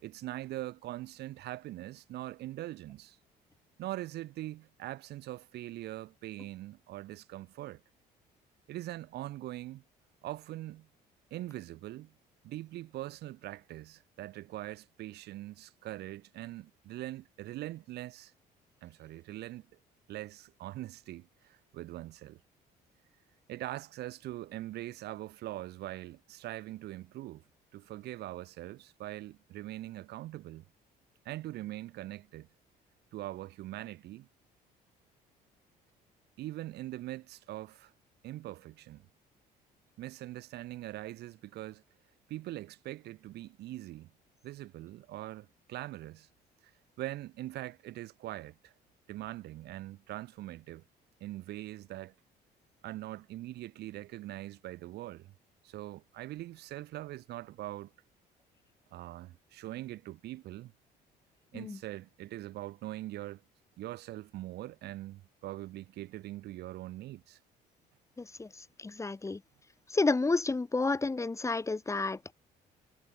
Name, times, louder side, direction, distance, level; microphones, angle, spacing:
voice 1, 0.0-3.2 3.8-7.8 8.7-9.8 10.2-10.9 11.3-12.1 12.4-18.3 18.8-19.7 20.1-22.4 23.5-27.4 27.7-30.6 31.3-32.5 33.1-34.3 36.4-37.9 38.2-39.1 40.0-41.8 42.3-44.1 44.4-46.3 47.0-48.7 49.1-50.8 51.2-52.1 52.8-55.3 55.6-57.9 58.9-60.7 61.5-63.4 63.8-67.4, right 15 dB, 75° right, 5.2 m, -42 dB
voice 2, 68.2-69.4 69.9-72.3, left 3 dB, 15° left, 2.2 m, -31 dB
cardioid pair, 110°, 17 cm